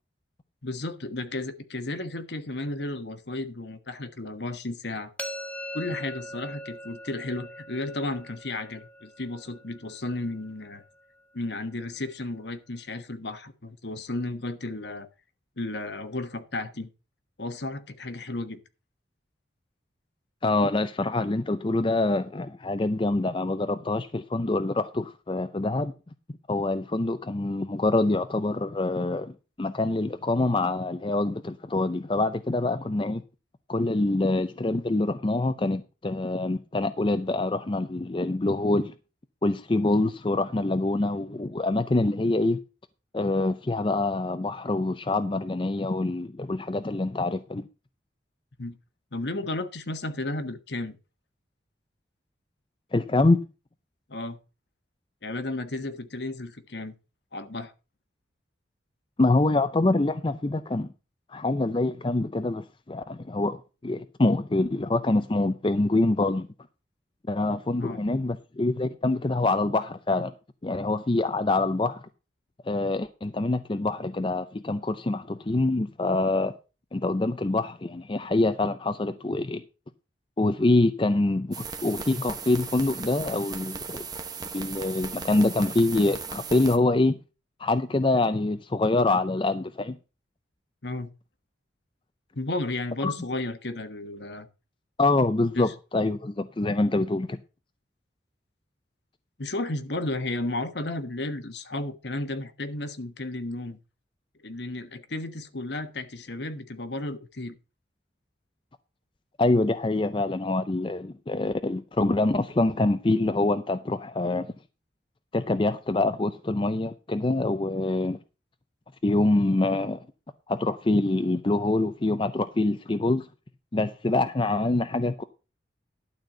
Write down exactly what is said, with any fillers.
بالظبط، ده كز- كذلك غير كده كمان، غير الواي فاي اللي هو متاح لك ال أربعة وعشرين ساعة. كل حاجة الصراحة كانت في أوتيل حلوة، غير طبعا كان في عجل، في باصات بتوصلني من من عند الريسبشن لغاية مش عارف البحر، بتوصلني لغاية ال- الغرفة بتاعتي. هو الصراحة كانت حاجة حلوة جدا. اه لا الصراحة اللي انت بتقوله ده حاجات جامدة، انا ما جربتهاش في الفندق اللي رحته في في دهب. هو الفندق كان مجرد يعتبر آه، مكان للإقامة مع اللي هي وجبة الفطار دي. فبعد كده بقى كنا ايه، كل ال- التريب اللي رحناها كانت آه، تنقلات بقى. رحنا ال- البلو هول والثري بولز، ورحنا اللاجونة و- وأماكن اللي هي ايه آه، فيها بقى بحر وشعاب مرجانية وال- والحاجات اللي انت عارفها دي. مم. طب ليه ما جربتش مثلا في دهب الكامب؟ الكامب. اه، يعني بدل ما تنزل في الأوتيل ينزل في الكامب على البحر. ما هو يعتبر اللي احنا فيه ده كان حاجة زي كامب كده، بس يعني هو اسمه اوتيل، اللي هو كان اسمه بنجوين بالم. ده فندق اه. هناك بس ايه زي كامب كده، هو على البحر فعلا. يعني هو في قعدة على البحر. اه انت منك للبحر كده في كام كرسي محطوطين، فانت قدامك البحر. يعني هي حقيقة فعلا حصلت و... وفي كان وفي كافيه الفندق ده او المكان ده كان فيه كافيه اللي هو ايه حاجة كده يعني صغيرة على القد، فاهم. اه، بار يعني، بار صغير كده لل- اه للش- بالظبط، ايوه بالظبط زي ما انت بتقول كده. مش وحش برضه، هي معروفة دهب بالليل الأصحاب والكلام ده محتاج ناس مكان للنوم، لأن الأكتيفيتيز كلها بتاعت الشباب بتبقى بره الأوتيل. ايوه دي حقيقة فعلا. هو ال- ال- البروجرام اصلا كان فيه اللي هو انت تروح آه، تركب يخت بقى في وسط المية كده، وفي يوم آه، هتروح فيه البلو هول، وفي يوم هتروح فيه الثري بولز. بس بقى احنا عملنا حاجة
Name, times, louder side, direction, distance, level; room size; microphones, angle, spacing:
voice 1, 0.6-5.1 5.7-10.8 11.3-15.1 15.6-16.9 17.4-18.6 48.6-48.7 49.1-51.0 54.1-54.4 55.2-56.9 57.3-57.7 67.8-68.0 90.8-91.1 92.3-94.5 95.5-95.7 99.4-103.8 104.4-107.5, left 2 dB, 60° left, 1.2 m, -33 dB
sound 1, 5.2-11.0, equal, 5° left, 0.8 m, -41 dB
voice 2, 20.4-25.9 26.5-33.2 33.7-38.9 39.4-42.6 43.1-47.7 52.9-53.4 59.2-60.9 61.3-66.5 67.3-70.3 70.6-72.0 72.6-76.5 76.9-79.6 80.4-84.1 84.5-87.2 87.6-90.0 93.0-93.1 95.0-97.4 109.4-114.5 115.3-118.2 119.0-120.1 120.5-123.3 123.7-125.2, left 2 dB, 25° left, 0.5 m, -25 dB
sound 2, 81.5-86.8, right 5 dB, 20° right, 1.1 m, -37 dB
12.0 x 4.4 x 7.7 m
head